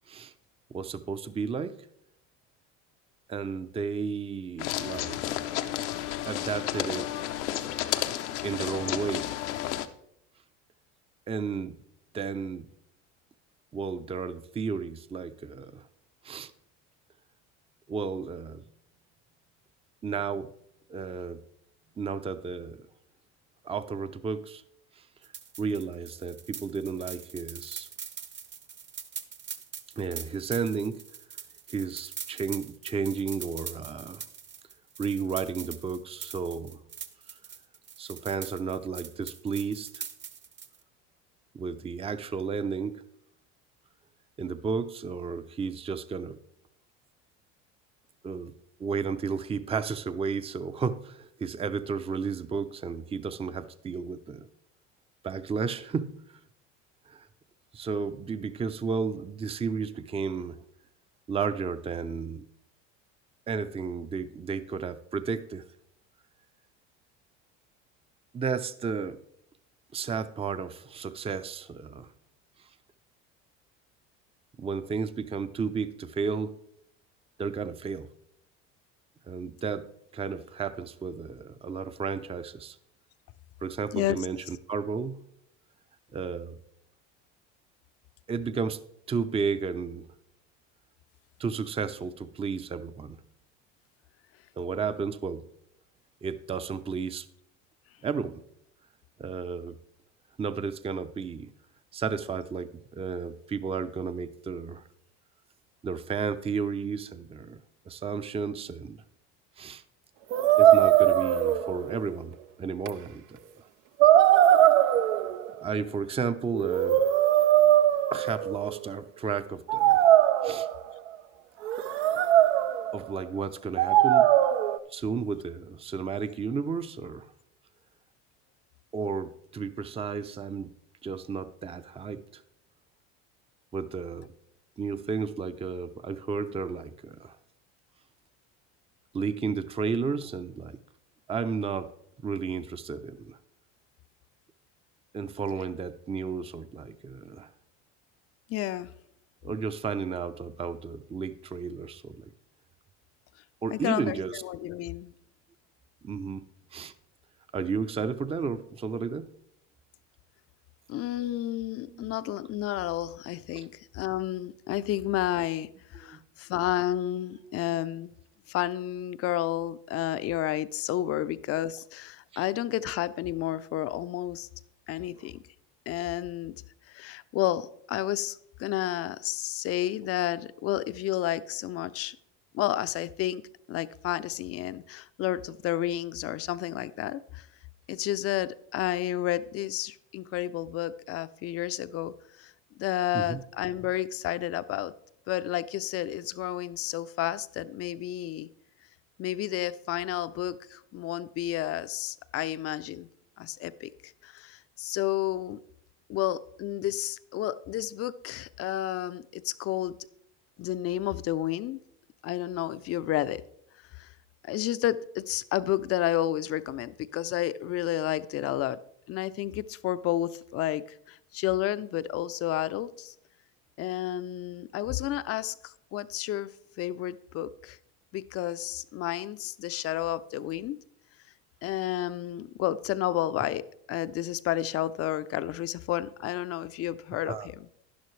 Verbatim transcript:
was supposed to be like, and they like adapted it in their own way. And then, well, there are the theories like, uh, well, uh, now, uh, now that the author of the books realized that people didn't like his yeah, his ending, he's chang- changing or uh, rewriting the books so so fans are not like displeased with the actual ending in the books, or he's just gonna uh, wait until he passes away so his editors release the books and he doesn't have to deal with the backlash. So be- because well, the series became larger than anything they, they could have predicted. That's the sad part of success. Uh, when things become too big to fail, they're gonna fail, and that kind of happens with uh, a lot of franchises. For example, you mentioned Yes. Marvel. Uh, it becomes too big and too successful to please everyone. And what happens? Well, it doesn't please everyone. Uh, Nobody's gonna be satisfied. Like uh, people are gonna make their their fan theories and their assumptions, and it's not gonna be for everyone anymore. And I, for example, uh, have lost uh, track of the of like what's gonna happen soon with the cinematic universe, or or to be precise, I'm just not that hyped with the new things. Like uh, I've heard they're like uh, leaking the trailers, and like I'm not really interested in in following that news, or like uh, Yeah. or just finding out about the leaked trailers, or like or I can even understand just. what you mean. Mhm. Are you excited for that or something like that? Mm, not l- not at all. I think. Um, I think my fun um, fun girl uh, era it's over because I don't get hype anymore for almost anything. And well, I was gonna say that, well, if you like so much, well, as I think, like fantasy and Lord of the Rings or something like that, it's just that I read this incredible book a few years ago that Hmm. I'm very excited about. But like you said, it's growing so fast that maybe maybe the final book won't be as I imagine, as epic. So, well, in this well this book, um, it's called The Name of the Wind. I don't know if you've read it. It's just that it's a book that I always recommend because I really liked it a lot. And I think it's for both like children but also adults. And I was gonna ask, what's your favorite book? Because mine's The Shadow of the Wind. Um, well, it's a novel by uh, this Spanish author, Carlos Ruiz Zafón. I don't know if you've heard of him.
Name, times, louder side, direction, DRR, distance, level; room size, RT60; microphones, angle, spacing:
voice 1, 0.7-1.9 3.3-5.2 6.3-7.2 8.4-9.3 11.3-11.8 12.1-12.7 13.7-15.9 16.2-16.5 17.9-18.6 20.0-20.5 20.9-21.4 22.0-22.8 23.6-24.6 25.0-25.1 25.6-27.9 30.0-31.1 31.7-34.2 35.0-36.8 38.0-40.0 41.5-43.0 44.4-46.4 48.2-48.5 48.8-54.5 55.2-56.2 57.1-57.3 57.7-60.6 61.3-62.5 63.5-65.6 68.3-69.2 69.9-72.1 74.6-76.6 77.4-78.1 79.3-79.9 80.1-82.8 83.6-85.3 86.1-86.6 88.3-90.1 91.4-93.2 94.6-95.5 96.2-97.3 98.0-98.5 99.2-99.8 100.4-101.5 101.9-104.8 105.8-107.6 107.9-109.0 109.6-109.8 110.6-113.6 115.6-117.0 118.1-120.1 120.4-120.7 122.9-124.4 124.9-127.3 128.9-130.7 131.0-132.4 133.7-134.3 134.8-137.4 139.1-140.8 141.3-141.9 142.2-143.4 145.1-147.5 149.4-152.3 153.6-154.4 156.0-156.4 156.7-156.9 157.5-159.3 161.9-162.2 163.5-163.7 166.0-166.2 167.4-167.8 172.3-172.5 175.2-175.3 193.1-193.4 237.3-237.5, right 5 dB, 15° right, 13 dB, 0.5 m, -33 dB
sound 1, 4.6-9.9, left 12 dB, 85° left, 0.7 m, -32 dB
sound 2, 25.2-40.8, right 7 dB, 30° right, 0.9 m, -42 dB
sound 3, 110.3-112.0 112.9-113.0 114.0-115.5 116.5-118.8 119.7-120.9 121.6-123.0 123.8-124.8, right 12 dB, 80° right, 0.6 m, -21 dB
voice 2, 148.5-148.9 153.7-155.1 160.9-168.1 168.5-174.5 174.9-175.3 175.9-176.6 176.9-182.2 182.5-183.4 183.7-187.5 187.9-192.5 192.8-194.9 195.3-198.5 199.2-203.1 203.4-205.6 206.1-210.0 210.6-211.8 212.2-213.4 214.0-214.1 214.5-218.8 219.1-223.1 223.8-226.5 226.8-227.8 228.1-230.8 231.6-237.7, left 13 dB, 45° left, 15 dB, 0.5 m, -31 dB
11.5 x 10.5 x 3.2 m, 0.73 s
supercardioid pair, 90°, 34 cm